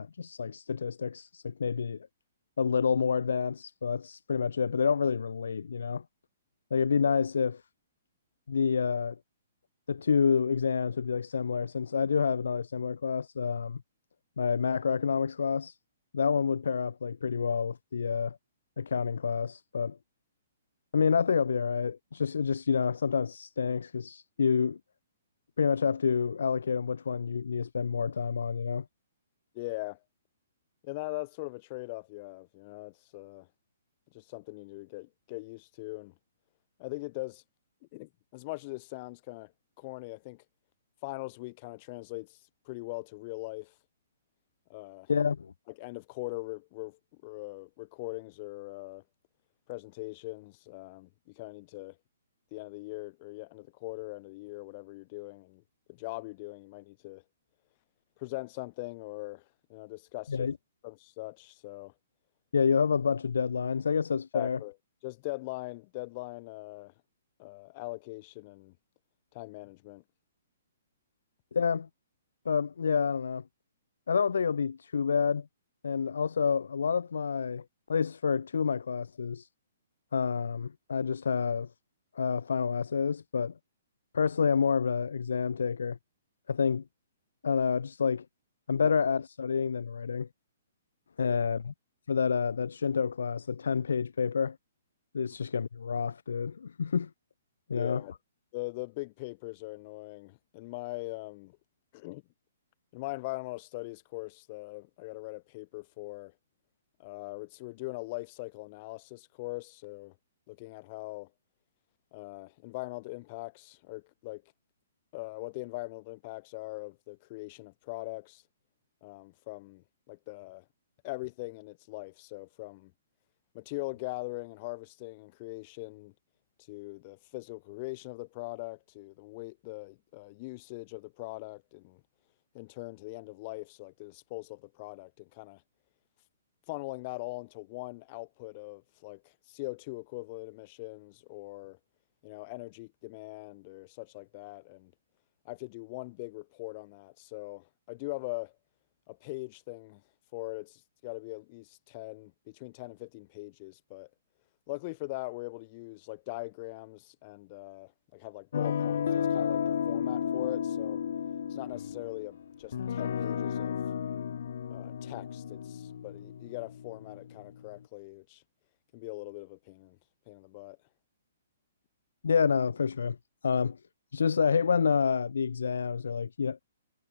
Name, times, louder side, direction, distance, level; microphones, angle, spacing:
voice 1, 0.0-2.0 2.6-6.0 6.7-7.6 8.5-9.1 9.9-13.8 14.4-15.7 16.1-18.4 18.8-20.0 20.9-24.8 25.6-28.8 45.1-45.5 60.3-60.5 62.5-64.6 71.5-71.9 72.4-73.4 74.1-75.5 75.8-77.6 77.9-79.5 80.1-81.7 82.2-83.5 84.1-86.0 86.5-86.8 87.4-88.2 88.7-90.3 91.2-91.7 92.1-94.6 95.1-97.1 97.7-98.0 172.2-173.2 173.4-173.8 174.1-176.6, left 6 dB, 90° left, 1.3 m, -28 dB
voice 2, 29.5-30.0 30.8-33.5 34.1-36.1 36.8-37.4 37.9-39.5 39.8-40.4 41.0-42.4 42.7-43.7 44.7-45.1 45.8-49.0 49.7-52.0 52.5-55.6 55.9-57.2 58.2-59.4 59.7-60.5 60.8-61.9 64.3-64.7 65.0-66.9 67.4-68.7 69.3-70.0 88.8-88.9 91.2-91.4 97.7-98.1 98.5-101.6 101.9-102.2 102.9-106.3 107.0-110.1 110.5-111.3 112.1-114.4 115.1-118.4 119.0-120.6 121.0-122.9 123.5-126.1 126.7-132.0 132.5-135.6 136.7-141.8 142.2-144.9 145.5-148.5 149.1-150.0 150.3-154.1 154.7-161.0 161.5-163.8 164.7-168.4 168.9-170.0 170.3-170.8, left 23 dB, 25° left, 5.6 m, -41 dB
sound 1, 158.5-167.7, left 8 dB, 60° left, 1.3 m, -33 dB
hypercardioid pair, 170°, 0 cm